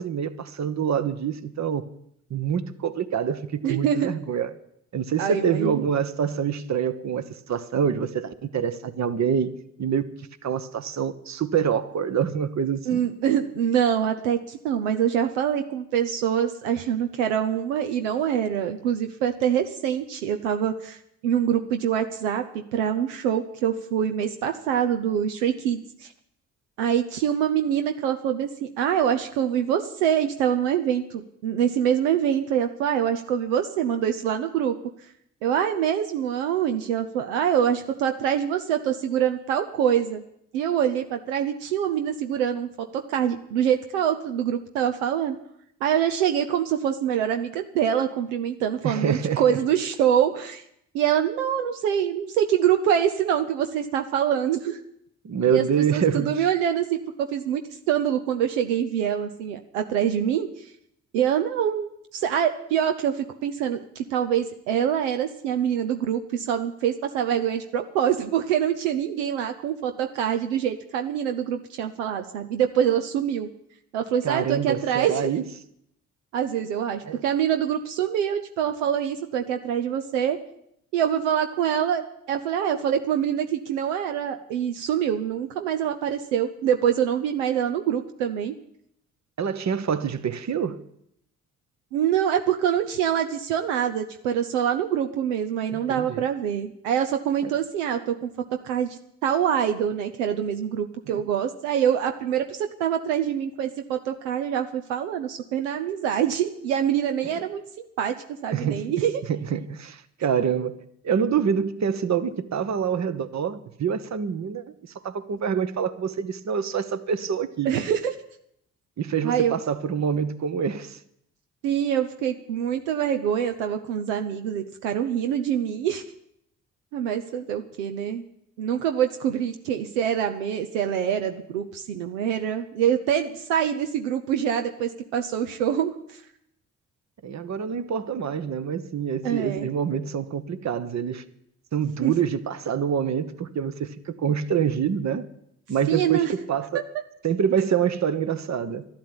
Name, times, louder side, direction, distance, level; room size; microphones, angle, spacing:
voice 1, 0.0-1.8 2.3-4.5 4.9-9.5 9.8-10.1 10.4-13.0 48.8-49.6 55.2-56.4 74.2-75.4 77.0-77.2 89.4-90.8 95.7-96.2 97.4-97.5 101.1-101.2 108.5-114.6 115.0-117.7 119.0-121.0 137.2-141.2 141.7-145.3 145.7-146.9 147.2-148.9, right 7 dB, 50° right, 1.2 m, -26 dB
voice 2, 3.6-4.1 5.2-5.8 12.9-21.0 21.2-26.1 26.8-34.7 35.4-40.2 40.5-45.4 45.8-50.6 50.9-54.8 55.5-55.6 55.9-57.6 57.9-60.5 61.1-73.5 73.9-75.2 76.3-80.4 80.9-88.6 91.9-98.3 98.6-107.6 108.0-108.1 108.4-109.2 117.6-118.1 119.2-119.6 121.6-126.0 126.9-128.2 128.6-136.2 139.2-139.7 142.0-142.1 145.9-146.3 146.7-146.8, right 9 dB, 85° right, 0.8 m, -25 dB
12.0 x 11.5 x 8.8 m
hypercardioid pair, 40°, 36 cm